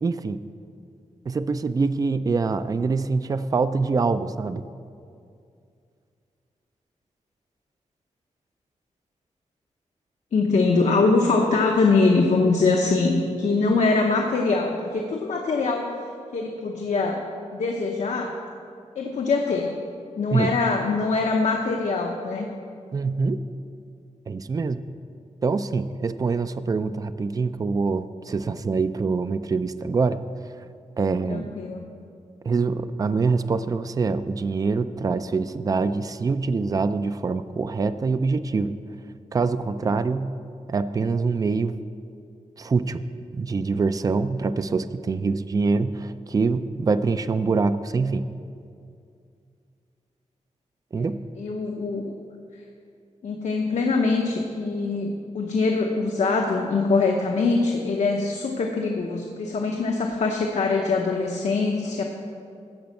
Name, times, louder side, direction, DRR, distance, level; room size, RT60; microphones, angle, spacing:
voice 1, 0.0-0.4 1.3-4.6 20.3-20.5 22.9-23.4 24.3-24.8 25.4-30.2 31.0-31.5 32.5-38.8 39.3-40.3 40.7-41.8 42.6-43.0 43.3-48.3 50.9-51.2, right 4 dB, 30° right, 11 dB, 0.4 m, -24 dB
voice 2, 10.3-16.0 16.3-18.4 18.9-19.7 20.2-22.5 31.2-31.8 50.9-52.1 53.2-62.0, left 3 dB, 65° left, 1 dB, 0.9 m, -23 dB
14.0 x 5.2 x 7.7 m, 2.4 s
wide cardioid pair, 165°, 13 cm